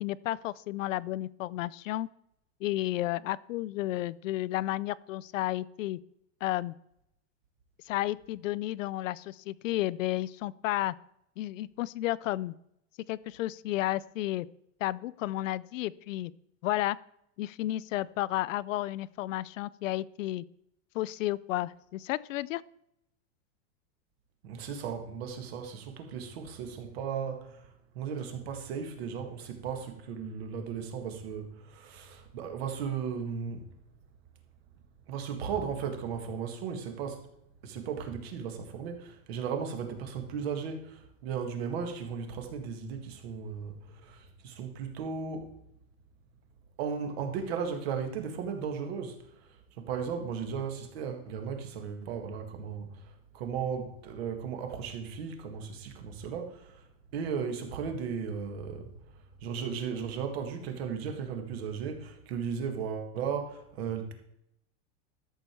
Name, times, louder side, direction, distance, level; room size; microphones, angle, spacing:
voice 1, 0.0-2.1 2.6-6.0 6.4-6.7 7.9-10.9 11.4-12.5 13.1-14.5 14.8-16.3 16.6-17.0 17.4-20.4 20.9-22.6, left 15 dB, 85° left, 0.5 m, -32 dB
voice 2, 24.4-33.7 35.1-37.3 37.6-45.5 46.8-49.5 49.8-56.8 57.1-58.9 59.4-64.1, right 6 dB, 50° right, 1.9 m, -36 dB
13.0 x 7.0 x 4.5 m
supercardioid pair, 170°, 38 cm